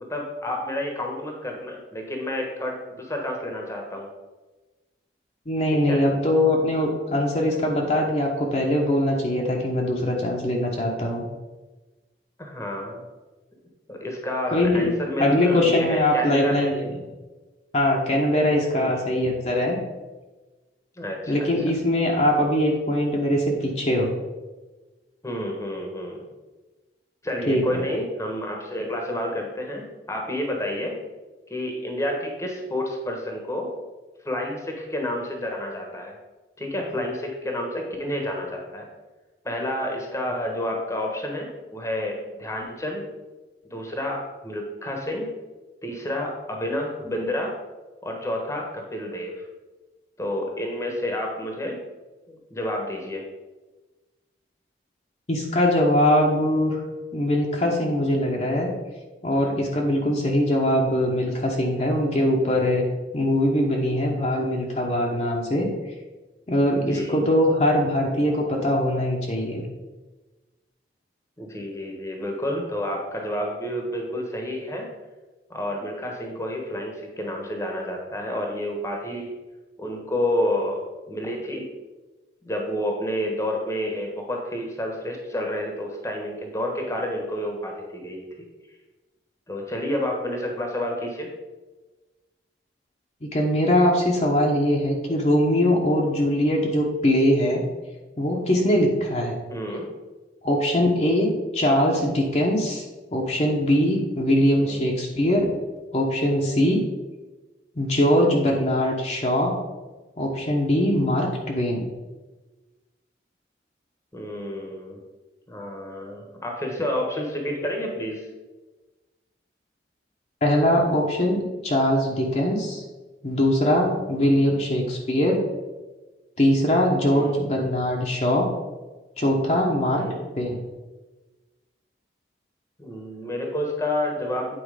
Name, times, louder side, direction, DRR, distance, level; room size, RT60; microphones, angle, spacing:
voice 1, 0.1-4.1 5.7-6.0 12.4-13.0 13.9-16.7 18.7-19.0 21.0-21.5 25.2-26.2 27.2-30.9 31.5-33.7 34.2-36.2 36.6-38.9 39.4-43.1 43.7-45.3 45.8-47.5 48.0-49.5 50.2-51.8 52.3-53.3 66.8-67.1 71.4-74.9 75.5-79.3 79.8-80.8 81.1-81.6 82.4-88.2 89.5-91.3 99.5-99.9 104.6-104.8 114.1-115.0 115.5-118.3 124.2-124.6 127.1-127.4 129.9-130.3 132.8-134.5, left 1 dB, 15° left, 1 dB, 1.2 m, -29 dB
voice 2, 5.5-11.2 14.5-14.9 15.2-16.9 17.7-19.8 21.3-24.1 27.5-27.8 55.3-56.8 57.1-58.7 59.2-62.9 63.1-65.7 66.5-69.6 93.2-97.6 98.2-99.4 100.4-102.8 103.1-105.5 105.9-106.8 107.8-109.5 110.2-111.9 120.4-122.8 123.2-125.4 126.4-128.5 129.2-130.0 130.4-130.6, left 1 dB, 40° left, -1 dB, 1.1 m, -22 dB
8.8 x 4.3 x 4.9 m, 1.2 s
head